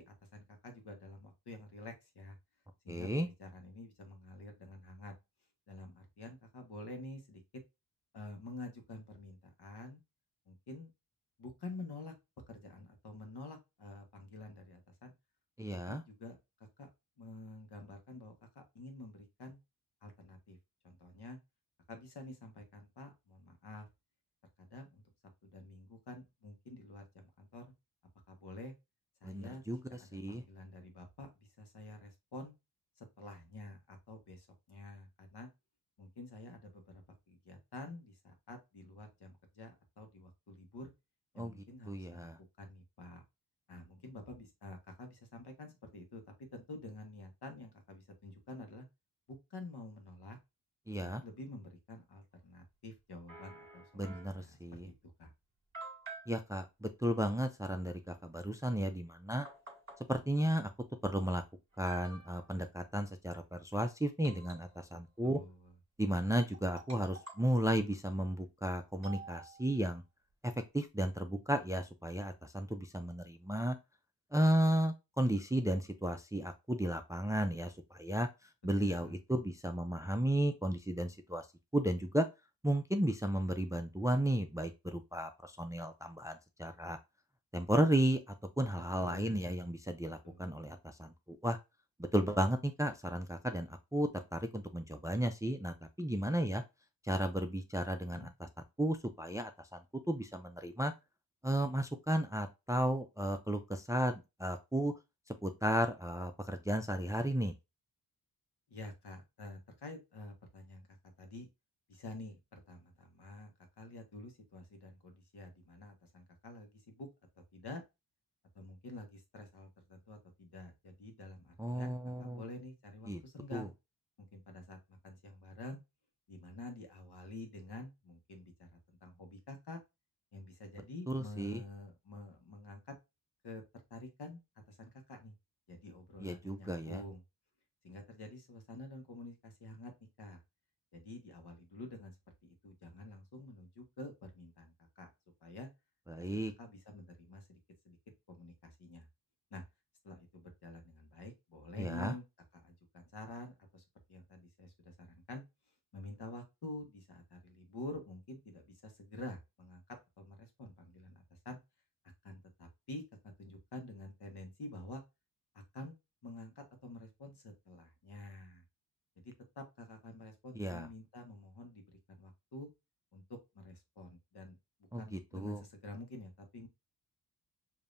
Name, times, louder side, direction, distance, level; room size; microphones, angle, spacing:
voice 1, 0.0-2.4 2.8-5.1 5.7-7.4 8.1-10.0 10.5-10.9 11.4-12.1 12.5-15.1 15.9-16.4 16.8-16.9 17.2-19.6 20.0-20.6 20.8-21.4 21.9-23.9 24.6-25.0 25.4-27.7 28.3-28.7 29.2-29.6 29.9-31.3 31.6-32.5 33.0-35.5 36.0-36.8 37.3-40.9 41.3-42.3 42.6-43.2 43.7-46.2 46.5-48.9 49.3-50.4 51.2-54.6 54.8-55.3 65.2-65.7 78.8-79.1 89.0-89.5 90.2-90.5 98.1-98.3 108.7-110.9 111.2-111.5 111.9-113.5 113.8-117.1 117.3-117.8 118.5-123.7 124.2-125.8 126.3-129.8 130.3-132.9 133.4-133.6 133.9-135.3 135.7-137.2 137.8-140.4 140.9-142.1 142.4-145.1 145.4-145.7 146.2-147.6 147.8-148.0 148.3-149.1 149.5-149.6 150.0-152.2 152.5-153.8 154.1-155.4 155.9-161.6 162.2-163.0 163.4-165.0 165.7-166.0 166.2-168.6 169.2-171.8 172.2-172.7 173.1-173.2 173.5-174.6 175.0-176.7, left 2 dB, 65° left, 1.2 m, -49 dB
voice 2, 2.9-3.3 15.6-16.0 29.2-29.8 30.1-30.4 41.4-41.5 41.9-42.4 50.9-51.2 54.0-54.9 56.3-59.5 60.1-60.7 61.0-61.4 61.8-65.4 66.0-70.0 70.4-73.8 74.3-78.3 78.6-81.5 81.7-82.3 82.6-87.0 87.5-88.2 88.6-91.6 92.0-96.6 97.0-98.5 98.8-99.5 100.1-100.9 101.4-104.9 105.4-107.5 121.6-122.4 123.1-123.2 123.5-123.7 131.1-131.6 136.2-137.0 146.1-146.5 151.8-152.1 170.6-170.9 174.9-175.0 175.3-175.6, right 1 dB, 10° right, 0.4 m, -34 dB
sound 1, 53.3-54.5 55.2-55.3 55.7-56.3 58.9-59.0 59.4-60.0 61.1-61.2 61.7-62.5 64.2-65.1 66.5-67.6 69.0-69.9, right 4 dB, 30° right, 1.8 m, -49 dB
5.1 x 2.8 x 2.6 m
wide cardioid pair, 85°, 42 cm